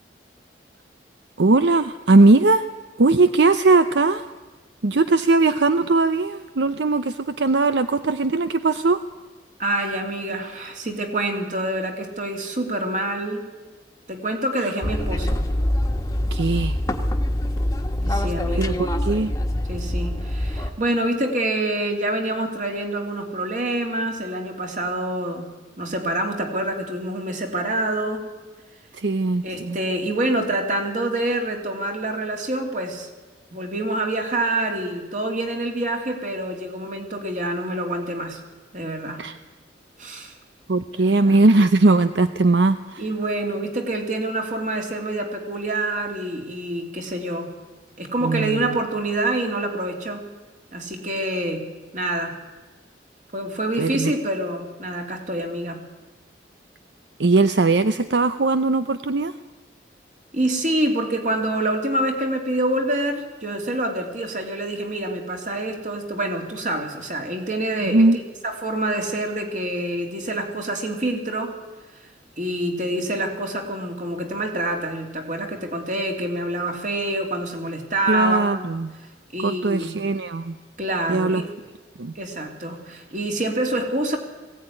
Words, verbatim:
Hola, amiga. Oye, ¿qué haces acá? Yo te hacía viajando todavía. Lo último que supe es que andaba en la costa argentina. ¿Qué pasó? Ay, amiga, si te cuento, de verdad que estoy súper mal. Te cuento que dejé a mi esposo. ¿Qué? Sí, amiga, ¿por qué? Sí, sí. Bueno, viste que ya veníamos trayendo algunos problemas. El año pasado nos separamos, ¿te acuerdas que tuvimos un mes separados? Sí, sí. Este, y bueno, tratando de retomar la relación, pues volvimos a viajar y todo bien en el viaje, pero llegó un momento que ya no me lo aguanté más, de verdad. ¿Por qué, amiga? No te lo aguantaste más. Y bueno, viste que él tiene una forma de ser media peculiar y, y qué sé yo. Es como que le di una Mm, oportunidad y no la aprovechó. Así que nada, fue, fue pero... difícil, pero nada, acá estoy, amiga. ¿Y él sabía que se estaba jugando una oportunidad? Y sí, porque cuando la última vez que él me pidió volver, yo se lo advertí, o sea, yo le dije, mira, me pasa esto, esto, bueno, tú sabes, o sea, él tiene, de, él tiene Ujú. esa forma de ser de que dice las cosas sin filtro y te dice las cosas con- como que te maltratan. ¿Te acuerdas que te conté que me hablaba feo cuando se molestaba? Claro, corto de Y genio. claro, Diablo. y, exacto. Y siempre su excusa.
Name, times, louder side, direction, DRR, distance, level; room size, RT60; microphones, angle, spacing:
voice 1, 1.4-2.7 3.0-4.3 4.8-9.0 16.3-16.8 18.6-19.3 28.9-29.8 39.2-39.4 40.7-43.0 48.2-48.8 53.8-54.1 57.2-59.3 67.8-68.2 78.1-78.9 79.4-80.6 81.1-81.4 82.0-82.1, right 3 dB, 70° right, 11 dB, 0.7 m, -19 dB
voice 2, 9.6-13.5 14.1-15.5 18.0-18.8 19.7-28.3 29.4-33.1 33.5-38.4 38.7-39.2 40.0-40.4 40.9-41.4 43.0-47.5 48.0-50.3 50.7-52.4 53.3-55.9 60.3-68.1 68.4-71.6 72.4-78.7 79.3-80.0 80.8-81.5 82.1-84.2, right 1 dB, 45° right, 3 dB, 3.0 m, -26 dB
sound 1, 14.8-20.7, left 1 dB, 15° left, 1.5 m, -24 dB
20.5 x 16.5 x 10.0 m, 1.2 s
head